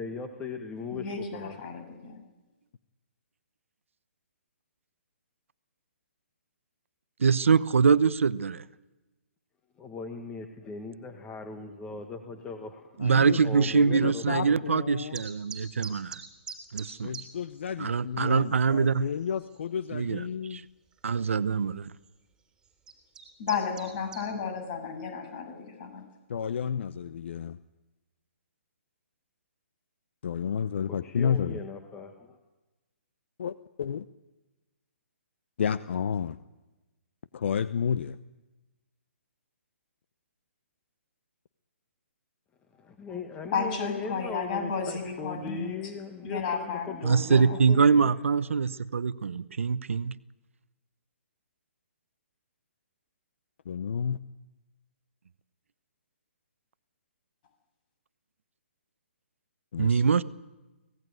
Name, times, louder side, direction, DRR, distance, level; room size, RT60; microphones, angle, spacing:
voice 1, 0.0-1.5 9.8-13.0 13.4-14.6 30.9-32.4 42.7-48.1, left 4 dB, 15° left, 5 dB, 1.6 m, -39 dB
voice 2, 0.9-2.2 23.4-26.1 43.5-45.8 46.2-47.6, left 5 dB, 40° left, 7 dB, 7.1 m, -33 dB
voice 3, 7.2-8.6 13.0-16.2 16.7-17.1 17.8-19.1 19.9-20.2 20.5-20.6 21.0-21.9 47.0-50.1 59.8-60.2, right 5 dB, 70° right, 16 dB, 0.9 m, -24 dB
voice 4, 13.0-15.2 17.0-20.6 26.3-27.6 30.2-31.6 33.4-34.1 35.6-36.4 37.3-38.2 53.6-54.2 59.7-60.0, left 7 dB, 60° left, 14 dB, 0.8 m, -31 dB
sound 1, 15.1-17.3 17.5-17.6 18.2-18.3 18.5-19.0 19.5-19.6 21.0-21.1 21.9-22.1 22.6-24.3, right 6 dB, 10° right, 3.4 m, -42 dB
25.0 x 17.5 x 9.4 m, 1.1 s
figure-of-eight pair, 135°, 7 cm